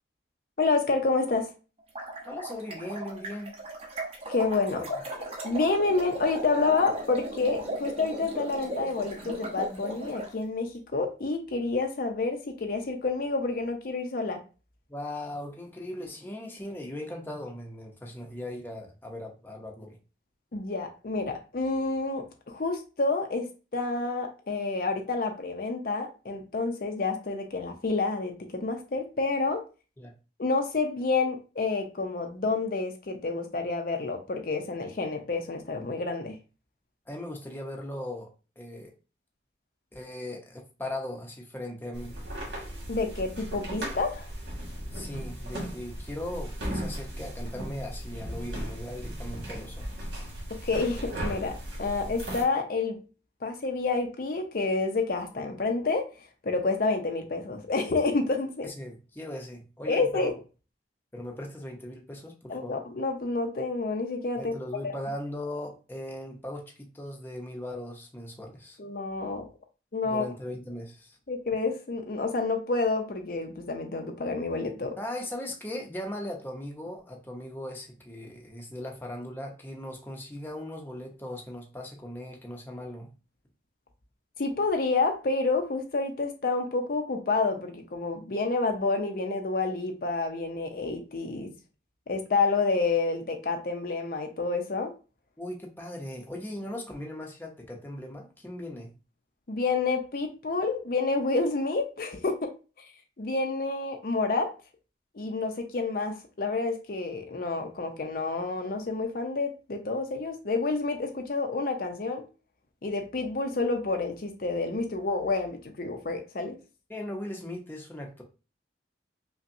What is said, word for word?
Hola Oscar, ¿cómo estás? Hola, Sabri, bien, bien, bien. Qué bueno. Bien, bien, bien. Oye, te hablaba porque justo ahorita está la venta de boletos de Bad Bunny aquí en México y quería saber si querías ir conmigo porque no quiero ir sola. Wow, qué increíble. Sí, sí, me, yo he encantado, me, me fascinaría ir a, a ver a, a Bad Bunny. Ya, mira, mm, justo está eh, ahorita la preventa, entonces ya estoy de que en la fila de Ticketmaster, pero Ya. no sé bien eh, como dónde es que te gustaría verlo, porque es en el G N P, es un estadio muy grande. A mí me gustaría verlo eh, eh, parado así frente a mí. ¿De qué tipo pista? Sí, de que quiero que se acerque a cantarme así al oído y me vea directamente a los ojos. Ok, mira, ah, está el pase V I P que es de que hasta enfrente, pero cuesta veinte mil pesos. Entonces, Ese, quiero ese. Oye, ese. pero, pero me prestas veinte mil pesos, por No, favor. no, pues no tengo, ni siquiera Ahí te tengo los voy cuaderno. pagando en pagos chiquitos de mil varos mensuales No, no, durante veinte meses. ¿qué crees? No, o sea, no puedo porque pues también tengo que pagar mi boleto. Ay, ¿sabes qué? Llámale a tu amigo, a tu amigo ese que es de la farándula, que nos consiga unos boletos, que nos pase con él, que no sea malo. Sí podría, pero justo ahorita está un poco ocupado porque como viene Bad Bunny, viene Dua Lipa, viene ochenta, está lo del Tecate emblema y todo eso. Uy, qué padre. Oye, ¿y no nos conviene más ir a Tecate Emblema? ¿Quién viene? Viene Pitbull, viene Will Smith, viene Morat y no sé quién más. La verdad es que no, como que no, no soy muy fan de, de todos ellos. De Will Smith he escuchado una canción y de Pitbull solo por el chiste del mister Worldwide, mister Three oh three, ¿sales? Eh, no, Will Smith es un actor.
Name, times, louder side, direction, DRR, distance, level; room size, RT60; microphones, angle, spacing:
voice 1, 0.6-1.5 4.3-14.4 20.5-29.6 30.4-36.4 42.9-44.3 50.5-53.0 53.4-56.1 56.4-58.7 59.9-60.3 62.5-64.5 64.8-65.0 68.8-69.5 69.9-70.2 71.3-75.0 84.4-91.5 92.1-94.9 99.5-102.5 102.8-102.9 103.2-104.5 105.1-112.2 112.8-116.6, left 3 dB, 50° left, 4 dB, 0.6 m, -29 dB
sound 1, 1.8-10.3, right 2 dB, 30° right, 0.8 m, -37 dB
voice 2, 2.2-3.5 4.8-4.9 14.9-20.0 30.0-30.1 37.1-38.3 38.6-38.9 39.9-42.2 44.9-49.9 58.6-60.3 61.1-62.8 64.4-68.8 70.0-71.2 75.0-83.1 95.4-98.9 116.9-118.2, left 1 dB, 10° left, 0 dB, 0.7 m, -38 dB
sound 2, 41.9-52.4, equal, 80° right, 1.5 m, -37 dB
5.4 x 2.2 x 2.6 m, 0.33 s
head